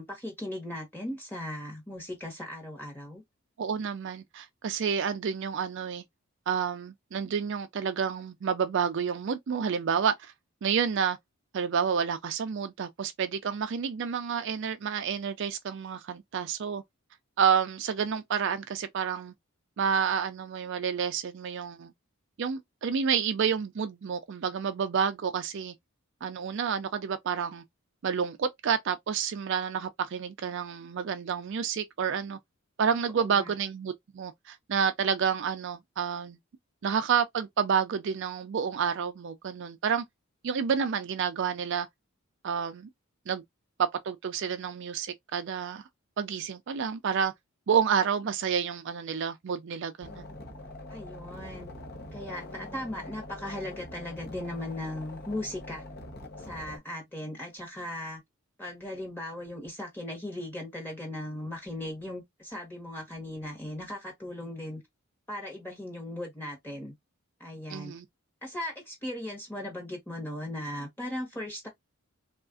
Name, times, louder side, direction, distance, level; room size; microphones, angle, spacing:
voice 1, 0.0-3.2 33.2-33.5 50.9-51.7 52.1-55.8 56.4-58.2 58.6-64.8 65.3-66.9 67.4-67.9 68.4-71.7, left 1 dB, 10° left, 1.0 m, -38 dB
voice 2, 3.6-6.0 6.5-10.3 10.6-11.2 11.5-16.8 17.4-19.3 19.8-21.9 22.4-25.7 26.2-27.6 28.0-32.4 32.8-36.4 36.8-40.0 40.4-41.9 42.4-42.9 43.3-43.4 44.0-45.8 46.2-47.3 47.7-50.2 67.7-68.1, right 7 dB, 55° right, 0.4 m, -29 dB
sound 1, 50.0-56.8, left 1 dB, 45° left, 0.8 m, -44 dB
3.5 x 2.4 x 2.4 m
head